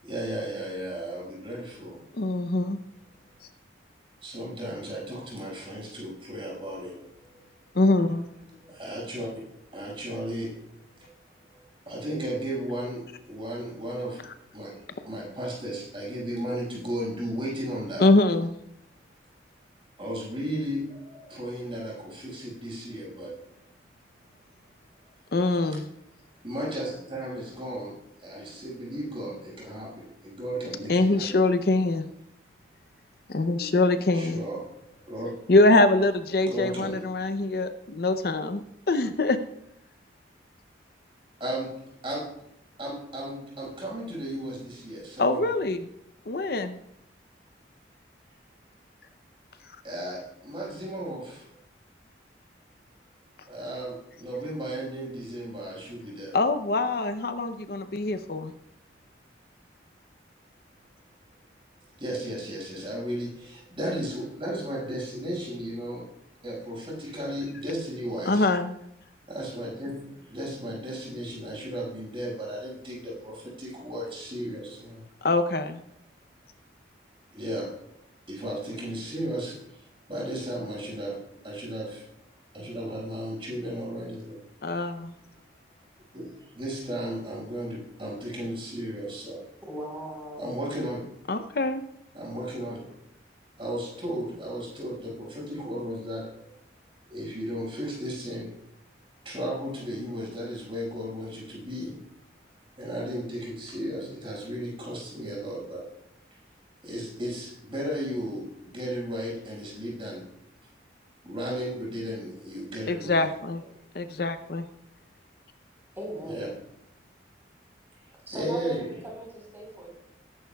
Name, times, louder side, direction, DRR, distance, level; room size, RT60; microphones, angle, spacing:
voice 1, 0.0-2.1 4.2-7.1 8.6-9.3 9.7-10.6 11.0-11.1 11.5-14.2 14.5-14.7 15.1-18.1 20.0-23.4 26.4-31.3 34.1-35.4 36.5-37.0 41.4-42.4 42.8-45.4 49.8-51.5 53.5-56.4 62.0-66.1 66.4-68.5 69.3-75.0 77.3-77.7 78.3-81.2 81.4-82.0 82.5-84.4 86.1-89.5 90.4-91.0 92.1-92.9 93.6-96.5 97.1-98.5 99.2-102.0 102.8-105.8 106.8-110.2 111.2-113.3 116.2-116.5 118.3-118.9, equal, 30° right, -5 dB, 5.5 m, -35 dB
voice 2, 2.2-2.8 7.7-8.3 18.0-18.5 25.3-25.8 30.9-32.0 33.3-34.4 35.5-39.4 45.2-45.8 46.3-46.8 56.3-58.5 68.3-68.7 75.2-75.8 84.6-85.1 91.3-91.8 112.9-113.6 113.9-114.7, left 2 dB, 55° left, 9 dB, 0.6 m, -24 dB
voice 3, 89.7-90.5 116.0-116.5 118.3-119.9, right 1 dB, 15° right, -2 dB, 4.0 m, -39 dB
20.5 x 11.0 x 2.3 m, 0.75 s
head